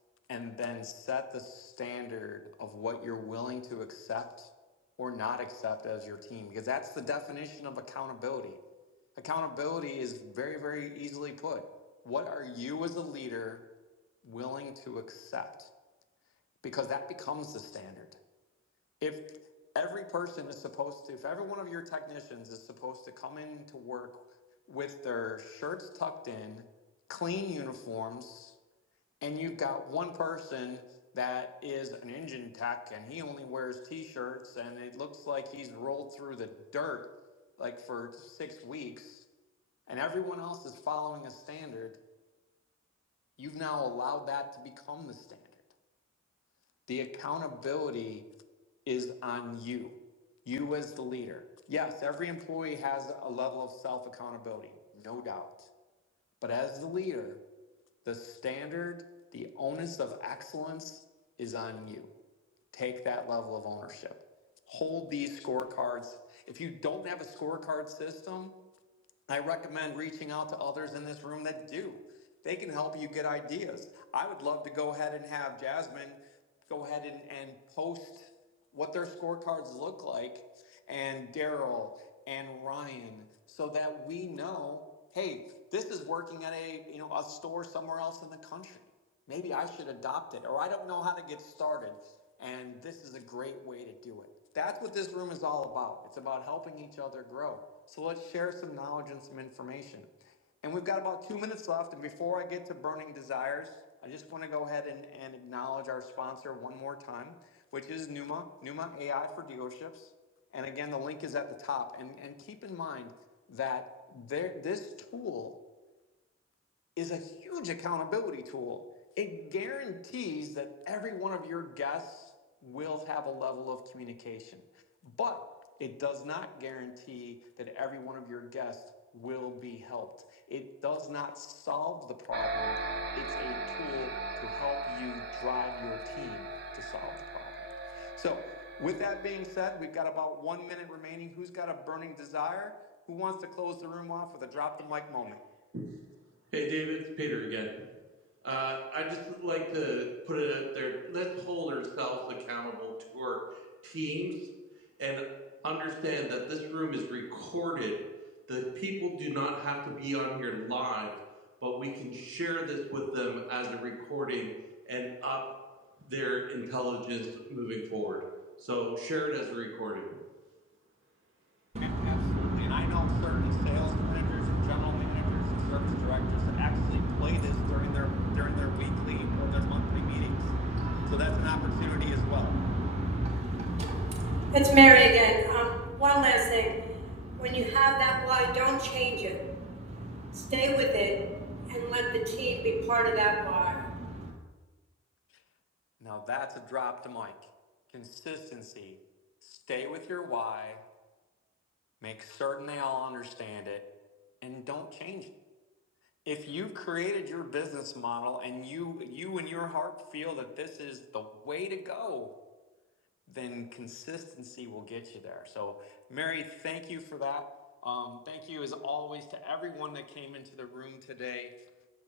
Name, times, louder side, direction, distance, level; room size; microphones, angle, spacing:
voice 1, 0.3-4.5 5.0-8.6 9.2-11.6 12.0-13.6 14.2-15.7 16.6-18.1 19.0-19.2 19.7-24.2 24.7-26.7 27.1-28.5 29.2-30.9 31.1-37.1 37.6-39.2 39.9-41.9 43.4-45.4 46.9-48.2 48.9-50.0 50.5-51.4 51.7-55.7 56.4-57.4 58.1-59.1 59.3-61.0 61.4-62.1 62.7-64.2 64.7-68.6 69.3-72.0 72.4-76.2 76.7-78.3 78.7-80.3 80.7-81.9 82.3-84.8 85.1-85.4 85.7-88.8 89.3-92.0 92.4-94.3 94.5-97.6 97.9-100.1 100.6-103.8 104.0-107.3 107.7-110.1 110.5-113.1 113.5-115.6 117.0-118.9 119.2-122.3 122.6-124.6 125.0-125.5 125.8-128.8 129.1-130.1 130.5-132.8 133.2-136.5 136.7-137.5 137.9-138.5 138.8-142.7 143.1-145.4 171.8-182.5 196.0-197.4 197.9-199.0 199.4-200.8 202.0-203.8 204.4-205.3 206.3-212.3 213.3-217.5 217.8-221.6, left 6 dB, 85° left, 0.4 m, -37 dB
sound 1, 132.3-139.8, right 2 dB, 55° right, 0.5 m, -38 dB
voice 2, 146.5-147.9 148.4-153.4 153.8-154.5 155.0-155.2 155.6-157.9 158.5-161.1 161.6-164.5 164.9-165.4 166.0-168.2 168.6-170.1, equal, 75° right, 1.0 m, -34 dB
voice 3, 171.7-194.3, right 2 dB, 35° right, 0.8 m, -27 dB
6.5 x 3.1 x 5.2 m
head